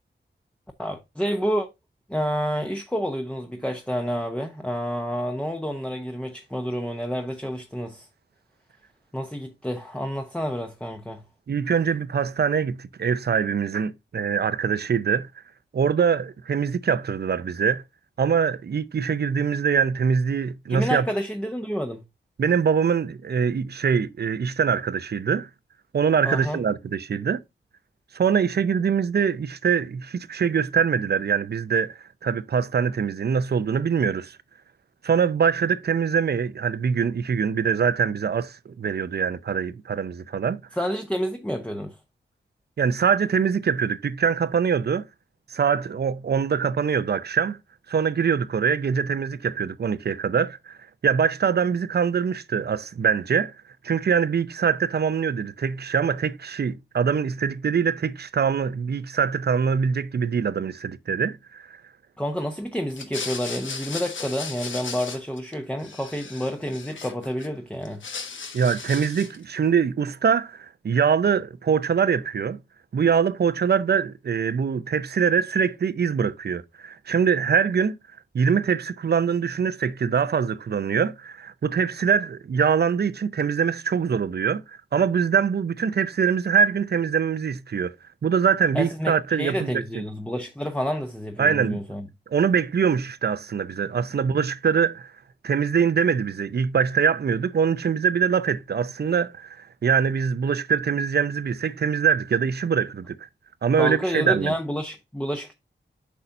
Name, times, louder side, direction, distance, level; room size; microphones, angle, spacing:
voice 1, 0.8-1.7 2.1-8.1 9.1-11.2 20.7-22.0 26.2-26.6 40.7-42.0 62.2-68.0 88.7-92.1 103.8-105.5, equal, 5° left, 0.8 m, -29 dB
voice 2, 11.5-15.3 15.7-17.8 18.2-21.0 22.4-25.5 25.9-27.4 28.1-34.4 35.0-40.6 42.8-45.0 45.5-47.6 47.9-50.8 51.0-53.5 53.8-61.8 68.5-72.6 72.9-78.0 78.3-84.6 84.9-87.9 88.2-89.8 91.4-91.8 92.3-95.1 95.4-103.3 103.6-104.5, right 6 dB, 55° right, 0.6 m, -23 dB
sound 1, 62.9-65.5 65.8-67.5 67.8-69.4, left 5 dB, 80° left, 1.1 m, -36 dB
8.3 x 5.6 x 2.6 m
wide cardioid pair, 75°, 19 cm